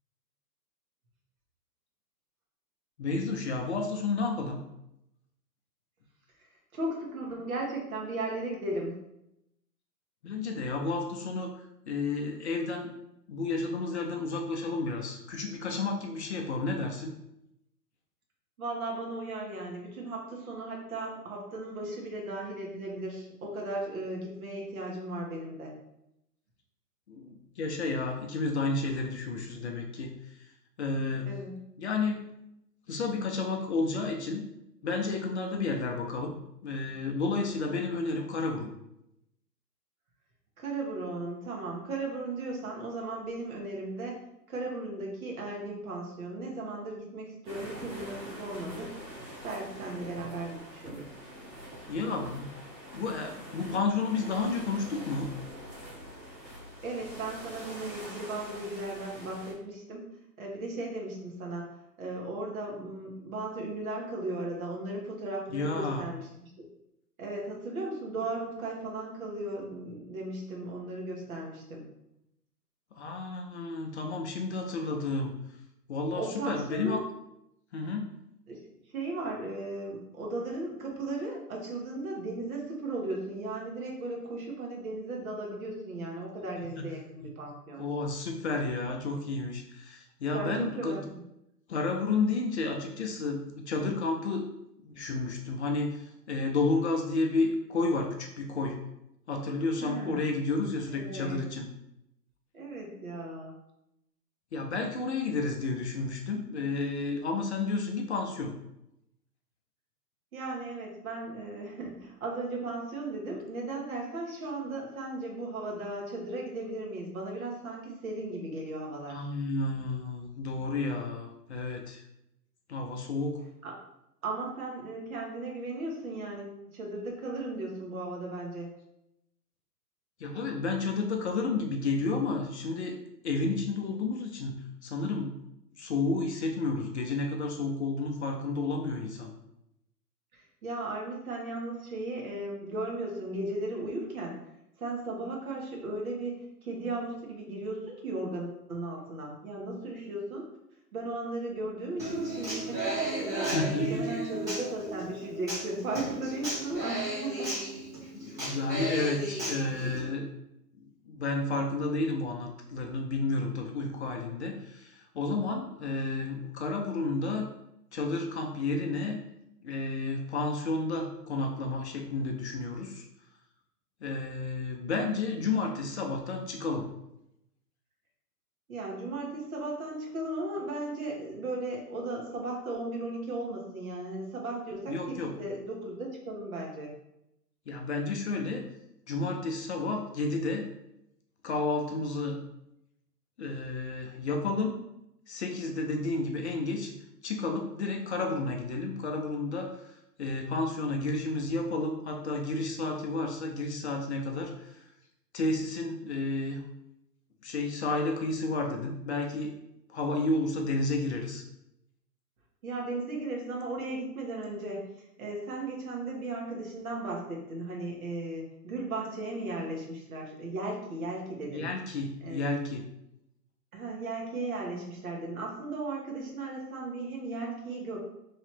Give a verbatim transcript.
Beyzuş ya bu hafta sonu ne yapalım? Çok sıkıldım. Gerçekten bir yerlere gidelim. Bence de ya bu hafta sonu e, evden bu yaşadığımız yerden uzaklaşalım biraz. Küçük bir kaçamak gibi bir şey yapalım. Ne dersin? Vallahi bana uyar yani. Bütün hafta sonu hatta haftanın başı bile dahil edilebilir. O kadar e, gitmeye ihtiyacım var benim de. Yaşa ya. İkimiz de aynı şeyleri düşünmüşüz demek ki. E, Evet. Yani kısa bir kaçamak olacağı için bence yakınlarda bir yerler bakalım. E, Dolayısıyla benim önerim Karaburun. Karaburun, tamam. Karaburun diyorsan o zaman benim önerim de Karaburun'daki Ergin Pansiyonu. Ne zamandır gitmek istiyorum. Bir türlü nasip olmadı. Belki seninle beraber gitmiş oluruz. Ya bu e, bu pansiyonu biz daha önce konuştuk mu? Evet, ben sana bununla ilgili bazı bilgilerden bahsetmiştim. Eee, bir de şey demiştim sana, eee, orada ım, bazı ünlüler kalıyor arada. Onların fotoğraflarını Ya göstermiştim. İşte. Evet, hatırlıyor musun? Doğa Rutkay falan kalıyor ım, demiştim. Onları göstermiştim. aa, tamam şimdi hatırladım. Vallahi O süper. Benim ak- pansiyonun Hı hı. şeyi var, eee, odaların kapıları açıldığında denize sıfır oluyorsun. Yani direkt böyle koşup hani denize dalabiliyorsun yani. O kadar denize yakın bir pansiyon. O süper ya, çok iyiymiş. Ya Ya ben çok Ka- romantik. Karaburun deyince açıkçası çadır kampı düşünmüştüm. Hani e, Dolungaz diye bir koy var, küçük bir koy. Hatırlıyorsan He, oraya gidiyoruz ya sürekli çadır evet. için. Evet ya. Ya belki oraya gideriz diye düşünmüştüm. E, ama sen diyorsun ki pansiyon. Yani evet ben eee, az önce pansiyon dedim. Neden dersen şu anda sence bu havada çadıra gidebilir miyiz? Bana biraz sanki serin gibi geliyor havalar. Aa, doğru ya. Evet. Hava soğuk. A- Ama sen e, kendine güveniyorsun yani çadırda kalırım diyorsun bu havada bence. Ya evet ben çadırda kalırım gibi geliyor ama şimdi evin içinde olduğumuz için sanırım soğuğu hissetmiyoruz. Gece ne kadar soğuk olduğunu farkında olamıyor insan. Ya Armi sen yalnız şeyi e, görmüyorsun geceleri uyurken sen sabaha karşı öyle bir kedi yavrusu gibi giriyorsun ki yorganın altına. Ya nasıl üşüyorsun? Ben o anları gördüğüm için şimdi e, muhtemelen çadırda da sen üşüyeceksin. Farkında değilsin ama. Yani evet eee, ben farkında değilim bu anlattıklarının. Bilmiyorum tabii uyku halinde. O zaman eee Karaburun'da çadır kamp yerine eee, pansiyonda konaklama şeklinde düşünüyoruz. Eee, bence cumartesi sabahtan çıkalım. Ya cumartesi sabahtan çıkalım ama bence böyle o da sabah da on bir on iki olmasın yani. Hani sabah diyorsak Yok yok. sekizde dokuzda çıkalım bence. Ya bence şöyle, cumartesi sabah yedide kahvaltımızı eee, yapalım. sekizde dediğin gibi en geç çıkalım. Direkt Karaburun'a gidelim. Karaburun'da eee, pansiyona girişimizi yapalım. Hatta giriş saati varsa giriş saatine kadar tesisin eee, şey sahile kıyısı var dedin. Belki hava iyi olursa denize gireriz. Ya denize gireriz ama oraya gitmeden önce e, sen geçen de bir arkadaşından bahsettin. Hani e, gül bahçeye mi yerleşmişler? E, Yelki, Yelki dedin. Yelki, E, Yelki. ha, Yelki'ye yerleşmişler dedin. Aslında o arkadaşını arasan bir hem Yelki'yi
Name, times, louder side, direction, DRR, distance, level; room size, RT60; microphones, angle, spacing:
voice 1, 3.0-4.6 10.2-11.5 11.9-12.9 13.3-17.1 27.1-30.1 30.8-31.3 31.8-32.2 32.9-34.5 34.8-36.3 36.6-38.7 51.9-52.5 52.9-55.3 65.5-66.0 73.0-75.3 75.9-77.0 77.7-78.1 86.8-86.9 87.2-87.3 87.8-91.0 91.7-94.5 94.8-98.8 99.3-101.7 104.5-108.5 119.1-122.0 122.7-123.4 130.2-133.0 133.2-135.4 135.8-139.3 153.4-153.9 158.1-160.3 160.8-167.5 167.9-169.2 169.6-173.0 174.0-176.9 184.9-185.3 187.7-188.7 189.1-190.7 191.4-192.4 193.4-194.7 195.3-196.9 197.2-204.8 205.3-206.6 207.4-209.5 209.9-211.4 221.5-222.8, left 3 dB, 45° left, 3 dB, 0.6 m, -31 dB
voice 2, 6.7-9.0 18.6-25.7 31.3-31.6 40.6-44.2 44.5-49.0 49.4-51.1 56.8-60.1 60.4-61.7 62.0-66.5 67.2-71.8 76.2-77.0 78.5-78.6 78.9-87.8 90.3-91.0 99.8-100.2 100.9-101.4 102.5-103.5 110.3-119.3 123.6-123.7 124.2-128.7 140.3-144.3 144.8-150.5 150.9-152.9 153.2-157.5 178.7-186.9 212.6-214.8 215.2-221.7 222.2-222.5 223.7-228.0, right 2 dB, 55° right, -1 dB, 1.3 m, -36 dB
sound 1, 47.4-59.5, equal, 85° right, 1.5 m, -45 dB
Human voice / Acoustic guitar, 152.0-160.0, right 1 dB, 5° right, 0.6 m, -34 dB
3.2 x 2.8 x 4.3 m, 0.83 s
figure-of-eight pair, 130°, 50 cm